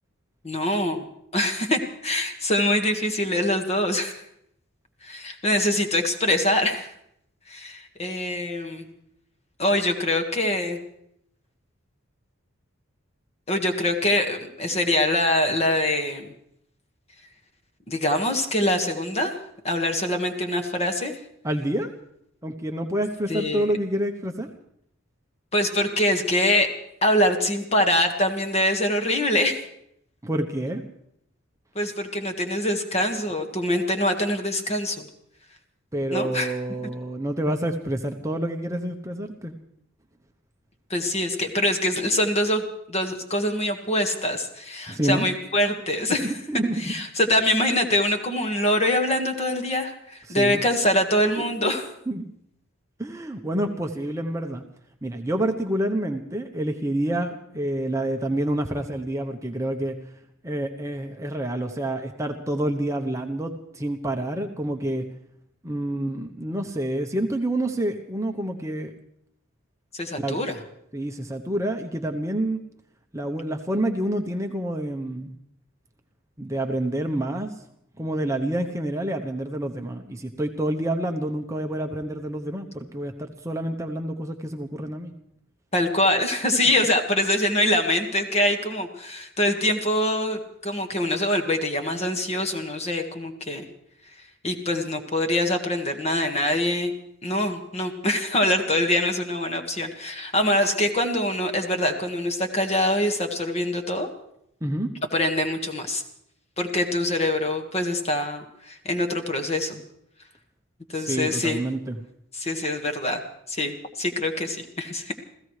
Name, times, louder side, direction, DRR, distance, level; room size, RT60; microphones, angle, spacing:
voice 1, 0.4-4.2 5.0-6.9 7.5-8.9 9.6-10.8 13.5-16.3 17.9-21.2 23.3-23.7 25.5-26.7 27.0-29.6 31.7-35.1 36.1-36.5 40.9-46.3 46.8-51.8 69.9-70.5 85.7-93.7 94.4-96.9 97.2-104.1 105.1-106.0 106.6-109.8 110.9-111.6 112.3-113.2 113.5-115.1, left 1 dB, 30° left, 5 dB, 1.6 m, -24 dB
voice 2, 21.4-21.9 22.4-24.5 30.2-30.8 35.9-39.5 44.9-45.3 46.2-46.9 50.3-50.6 51.6-51.7 52.1-52.2 53.0-54.6 55.0-60.0 60.4-65.0 65.6-68.9 70.2-70.4 70.9-72.6 73.1-75.3 76.4-77.5 78.0-85.1 104.6-104.9 111.0-112.0, right 1 dB, 15° right, 4 dB, 0.8 m, -28 dB
28.0 x 16.0 x 3.2 m, 0.74 s
head